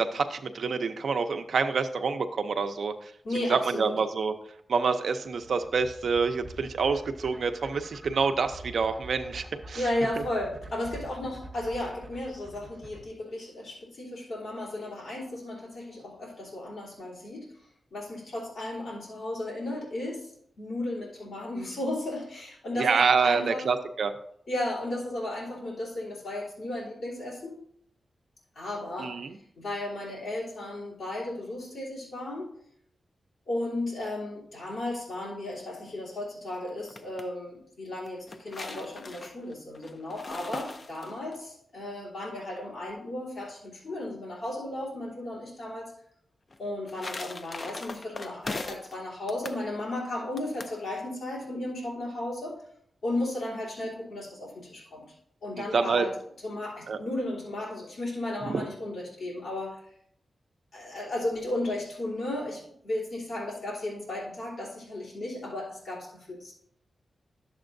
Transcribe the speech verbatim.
Touch mit drinne, den kann man auch in keinem Restaurant bekommen oder so. Deswegen Ne, sagt man ja absolut. immer so: „Mamas Essen ist das Beste. Jetzt bin ich ausgezogen, jetzt vermisse ich genau das wieder. Ach Mensch.“ Ja, ja, voll. Aber es gibt auch noch also ja, gibt mehrere Sachen, die die wirklich, äh, spezifisch für Mama sind. Aber eins, das man tatsächlich auch öfters woanders mal sieht, was mich trotz allem an zu Hause erinnert, ist Nudeln mit Tomatensoße. Und das ist Ja, der einfach Klassiker. ja, und das ist aber einfach nur deswegen das war jetzt nie mein Lieblingsessen, aber Mhm. weil meine Eltern beide berufstätig waren und, ähm, damals waren wir ich weiß nicht, wie das heutzutage ist, ähm, wie lange jetzt die Kinder in Deutschland in der Schule sind so genau, aber damals, äh, waren wir halt um ein Uhr fertig mit Schule, dann sind wir nach Hause gelaufen, mein Bruder und ich damals und waren dann irgendwann, weiß ich nicht, Viertel nach eins, halb zwei nach Hause. Meine Mama kam ungefähr zur gleichen Zeit von ihrem Job nach Hause und musste dann halt schnell gucken, dass was auf 'n Tisch kommt. Und Und dann dann war halt halt Toma ja. Nudeln und Tomatenso ich möchte meiner Mama nicht Unrecht geben, aber äh, also nicht Unrecht tun, ne? Ich will jetzt nicht sagen, das gab's jeden zweiten Tag, das sicherlich nicht, aber es gab's gefühlt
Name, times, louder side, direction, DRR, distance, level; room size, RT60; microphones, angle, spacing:
voice 1, 0.0-3.1 3.5-4.3 4.7-9.8 22.8-24.1 29.0-29.4 55.6-56.1 56.9-57.0 58.4-58.6, right 5 dB, 70° right, 7 dB, 0.5 m, -27 dB
voice 2, 3.2-3.9 9.7-17.6 17.9-20.3 20.6-23.7 24.5-27.6 28.5-32.5 33.5-45.9 46.6-52.6 53.0-55.1 55.4-56.1 56.4-59.8 60.7-66.5, left 1 dB, 60° left, -6 dB, 2.9 m, -34 dB
sound 1, 4.9-13.1, right 2 dB, 30° right, 1.3 m, -46 dB
sound 2, 36.7-37.3 38.0-41.3 46.5-49.0 49.3-49.6 50.4-50.8, left 3 dB, 35° left, 0.5 m, -40 dB
11.5 x 7.2 x 2.6 m, 0.70 s
wide cardioid pair, 155°, 0 cm